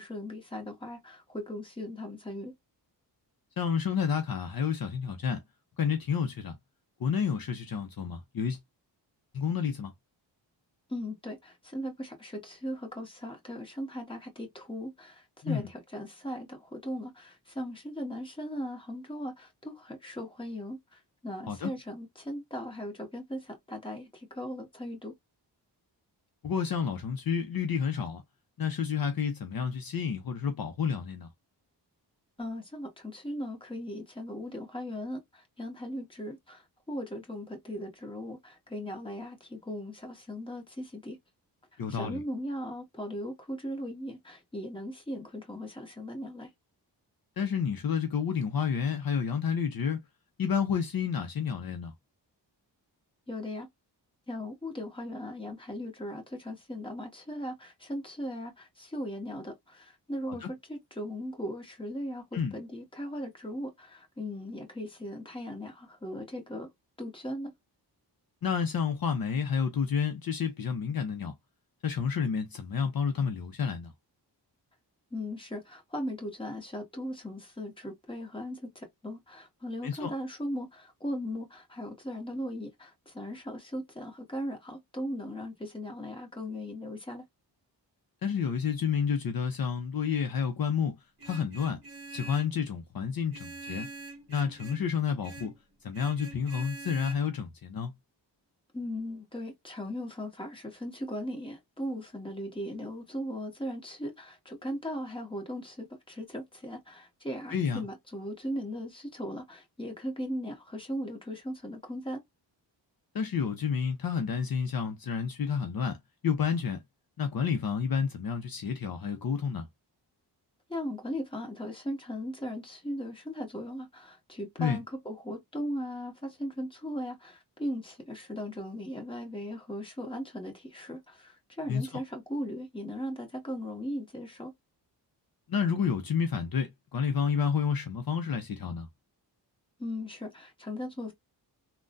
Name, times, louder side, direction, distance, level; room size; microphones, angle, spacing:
voice 1, 0.0-2.5 10.9-25.1 32.4-41.2 41.7-46.5 53.3-53.7 54.3-66.7 67.0-67.5 75.1-87.2 98.7-112.2 120.7-134.5 139.8-141.1, equal, 10° left, 1.4 m, -38 dB
voice 2, 3.6-5.4 5.8-6.6 7.0-8.6 9.3-9.9 15.4-15.7 21.5-21.7 26.4-28.2 28.6-31.3 41.8-42.2 47.4-50.0 50.4-51.9 60.3-60.5 62.3-62.5 68.4-71.3 71.8-73.9 79.8-80.1 88.2-91.0 91.2-91.8 92.1-93.9 94.3-95.5 95.8-97.9 107.5-107.8 113.1-116.8 117.2-119.7 124.6-124.8 131.7-132.0 135.5-138.9, left 6 dB, 55° left, 0.7 m, -30 dB
Vehicle horn car horn honking, 91.2-92.6 93.3-94.9 95.2-95.6 95.9-97.1, right 2 dB, 30° right, 1.2 m, -44 dB
3.5 x 2.2 x 2.6 m
wide cardioid pair, 95°, 43 cm